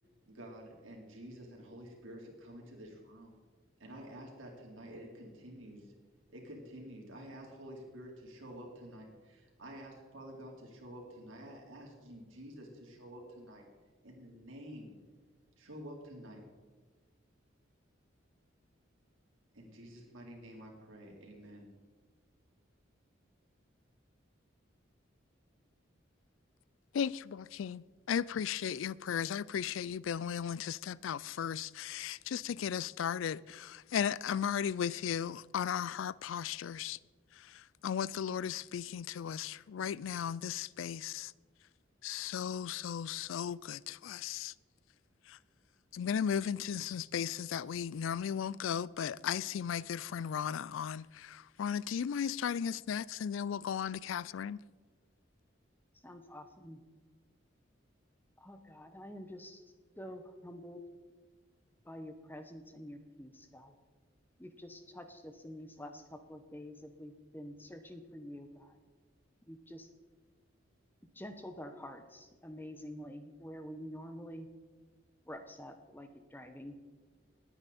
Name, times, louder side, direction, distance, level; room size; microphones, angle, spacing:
voice 1, 0.3-3.4 3.8-5.9 6.3-13.6 14.0-14.9 15.6-16.4 19.5-21.7, equal, 90° right, 3.5 m, -49 dB
voice 2, 26.9-37.0 37.4-41.3 42.0-44.5 45.3-45.4 45.9-54.6, left 8 dB, 85° left, 0.3 m, -36 dB
voice 3, 55.9-56.8 58.4-59.6 60.0-60.8 61.8-63.7 64.4-68.8 69.5-69.9 71.1-74.5 75.2-76.8, equal, 10° left, 0.9 m, -48 dB
20.0 x 8.9 x 4.2 m
head